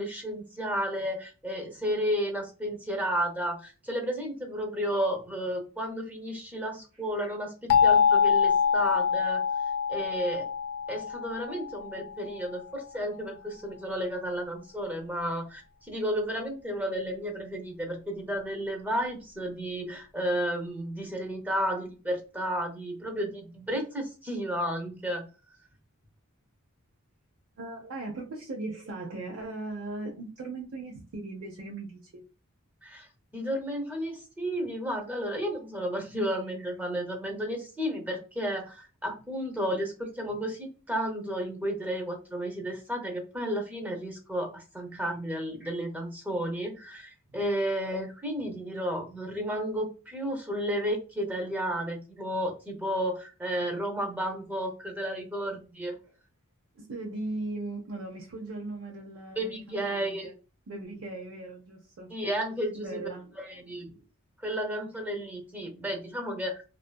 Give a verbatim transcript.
adolescenziale, ehm, serena, spensierata. Ce l'hai presente proprio, uhm, quando finisci la scuola, non aspetti altro che l'estate. E è stato veramente un bel periodo e forse anche per questo mi sono legata alla canzone, ma ti dico che veramente è una delle mie preferite perché ti dà delle vibes di, ehm, di serenità, di libertà, di proprio di, di brezza estiva anche. Eh, eh, a proposito di estate, eh, tormentoni estivi invece, che mi dici? I tormentoni estivi, guarda, allora io non sono particolarmente fan dei tormentoni estivi perché appunto li ascoltiamo così tanto in quei tre quattro mesi d'estate che poi alla fine riesco a stancarmi del- delle canzoni e quindi ti dirò, rimango più sulle vecchie italiane, tipo, tipo eh, Roma Bangkok, te la ricordi? S- Di... Madonna, mi sfugge il nome del, del Baby Gay. cantante. Baby K, vero, giusto? Sì, e anche Giusy Bella. Perfetti, quella canzone lì, sì, beh, diciamo che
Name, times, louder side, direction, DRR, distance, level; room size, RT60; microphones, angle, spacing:
voice 1, 0.0-9.4 9.9-10.4 10.9-25.3 32.8-56.0 59.4-60.3 62.1-63.0 63.4-63.9 64.4-66.6, equal, 10° right, 2 dB, 0.5 m, -32 dB
sound 1, 7.7-12.4, left 7 dB, 90° left, 0.4 m, -25 dB
voice 2, 27.6-32.2 56.7-60.3 60.7-62.1 62.7-64.0, right 2 dB, 65° right, 0 dB, 0.5 m, -38 dB
2.5 x 2.5 x 2.2 m, 0.33 s
head